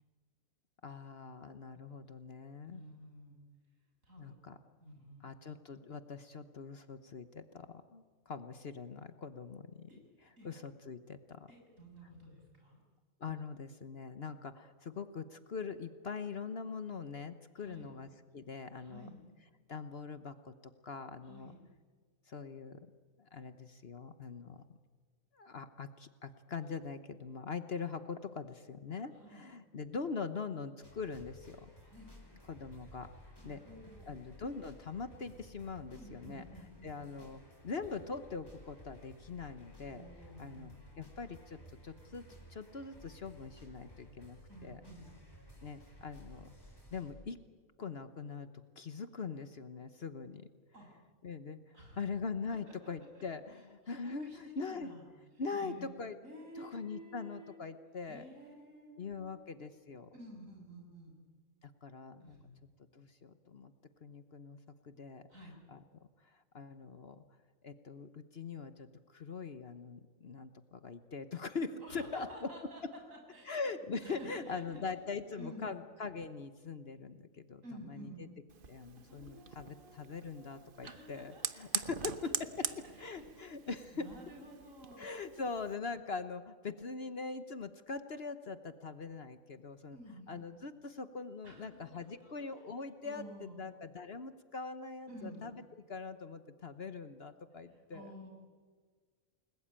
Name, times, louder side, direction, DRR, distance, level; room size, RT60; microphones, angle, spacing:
voice 1, 0.8-2.8 4.2-4.6 5.2-9.9 10.4-11.5 13.2-18.1 18.3-19.1 19.7-20.5 20.8-21.5 22.3-22.9 23.2-24.6 25.3-31.7 32.5-33.1 33.4-33.6 34.1-36.5 36.8-40.0 40.4-42.2 42.5-44.8 45.6-46.5 46.9-47.4 47.8-48.5 48.8-50.5 51.2-51.6 52.0-54.9 55.4-56.1 56.6-58.2 59.0-60.1 61.6-62.4 62.9-63.7 64.0-64.6 64.8-65.2 65.7-65.8 66.2-67.2 67.6-72.3 73.4-78.3 78.7-82.7 83.0-84.1 85.0-90.0 90.3-95.6 95.9-98.1, left 4 dB, 50° left, 10 dB, 1.2 m, -42 dB
voice 2, 2.7-3.4 4.0-4.3 4.8-5.3 9.9-10.0 10.4-10.5 11.5-12.8 17.6-17.9 18.8-19.2 21.2-21.6 29.1-29.5 31.8-32.1 33.4-34.3 35.9-37.0 39.9-41.1 44.5-45.2 50.7-50.9 51.7-52.0 52.5-52.7 53.0-53.2 53.9-55.1 55.3-55.9 56.2-57.6 58.1-59.7 60.1-61.2 62.2-62.6 65.3-65.6 71.8-72.8 73.1-73.7 74.0-74.8 75.4-75.7 77.6-78.3 79.1-82.3 82.6-85.1 89.9-90.5 91.4-92.3 93.0-93.7 95.1-95.5 97.7-98.3, right 1 dB, 65° right, 1 dB, 7.8 m, -52 dB
sound 1, 30.8-47.1, equal, 15° left, 5.0 m, -56 dB
Fire, 78.5-85.7, right 6 dB, 45° right, 1.0 m, -43 dB
29.0 x 20.5 x 8.9 m, 1.5 s
omnidirectional pair, 1.5 m